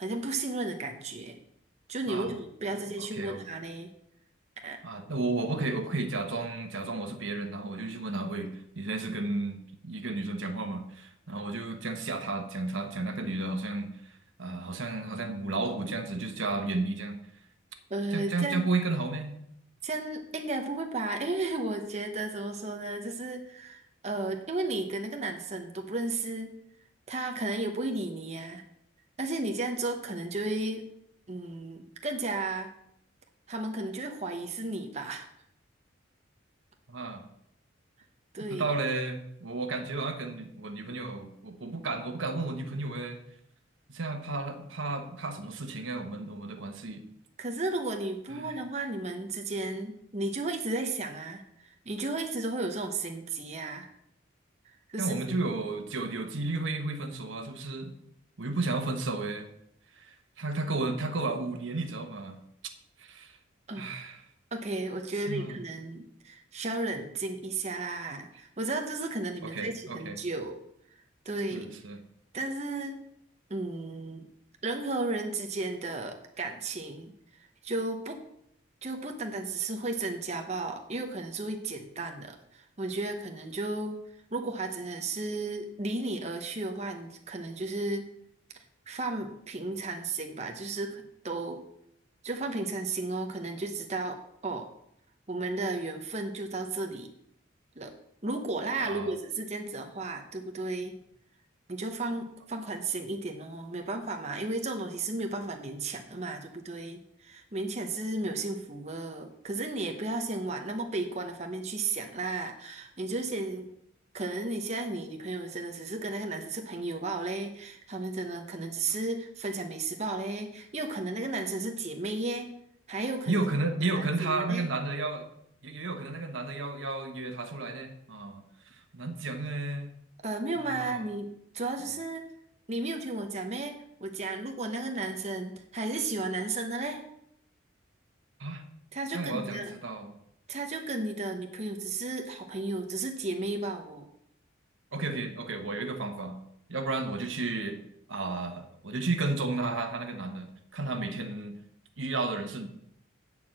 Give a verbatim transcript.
好像不信任的感觉。就你为什么啊不要直接去问他呢？啊，那我我不可以，我不可以假装假装我是别人，然后我就去问他，喂，你现在是跟一个女生讲话吗？然后我就这样吓他，讲他讲那个女的好像，啊、好像好像母老虎这样子，就是叫他远离这样，这样呃，这样这样不这样会更好咩？这样应该不会吧？因为我觉得怎么说呢，就是呃，因为你跟那个男生都不认识，他可能也不会理你呀、而且你这样做可能就会嗯更加，他们可能就会怀疑是你吧？啊，不知道对，嘞，我我感觉我要跟我女朋友，我我不敢我不敢问我女朋友诶，现在怕怕怕什么事情啊？我们我们的关系，可是如果你不问的唉。话，你们之间你就会一直在想啊，你就会一直都会有这种心结啊，就这样我们就是有有有几率会会分手啊，是不是？我又不想要分手诶，他他跟我他跟我五年，你知道吗？嗯。OK，我觉得你可是哦能需要冷静一下啦。我知道，就是可能你们在一，OK 起很 OK，久，对，是是，但是，嗯，人和人之间的感情就不就不单单只是会增加吧，也有可能是会减淡的。我觉得可能就如果他真的是离你而去的话，你可能就是放平常心吧，就是都就放平常心哦，可能就知道哦，我们的缘分就到这里了。如果啦，如果只啊是这样子的话，对不对？你就放放宽心一点哦，没有办法嘛，因为这种东西是没有办法勉强的嘛，对不对？勉强是没有幸福的，可是你也不要先往那么悲观的方面去想啦，你就先，可能你现在你女朋友真的只是跟那个男生是朋友罢了嘞，他们真的可能只是分享美食罢了嘞，又有可能那个男生是姐妹耶，还有可能是也有可能，也有可能他那个男的要，也也有可能那个男的要要约她出来呢，啊，难讲诶，呃，没有嘛，啊，你主要就是你没有听我讲咩？我讲如果那个男生还是喜欢男生的嘞，啊，他就跟这样我要这样知你的，道他就跟你的女朋友只是好朋友，只是姐妹吧哦。，OK OK OK，我有一个方法，要不然我就去啊、我就去跟踪他他他那个男的，看他每天遇到的人是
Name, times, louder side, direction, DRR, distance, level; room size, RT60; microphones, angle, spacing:
voice 1, 0.0-1.4 1.9-3.9 4.6-4.8 17.9-18.7 19.8-26.5 27.1-28.6 29.2-30.8 31.3-32.7 33.5-35.3 38.3-38.7 47.4-53.9 54.9-55.2 63.7-63.9 64.5-70.6 71.2-71.7 72.3-73.0 73.5-74.3 74.6-77.1 77.6-78.2 78.8-84.0 84.3-88.1 88.9-91.6 92.2-94.7 95.3-97.1 97.8-97.9 98.2-100.9 101.7-113.7 114.1-122.5 122.9-123.4 123.8-124.7 130.2-132.2 132.7-137.0 138.9-139.7 140.5-144.1, right 2 dB, 35° right, 3 dB, 0.9 m, -34 dB
voice 2, 2.7-3.4 4.8-17.2 18.1-19.3 36.9-37.2 38.5-43.2 43.9-47.0 48.3-48.5 55.0-57.9 58.4-59.5 60.0-62.4 63.0-63.4 63.8-64.2 65.3-65.6 69.4-70.2 71.5-72.0 98.8-99.1 123.3-125.3 125.6-128.4 128.9-129.9 130.6-131.1 138.4-138.6 139.1-140.1 144.9-146.4 146.7-147.8 148.1-151.6 152.0-152.7, right 3 dB, 75° right, 6 dB, 1.2 m, -33 dB
9.3 x 4.7 x 7.5 m, 0.73 s
head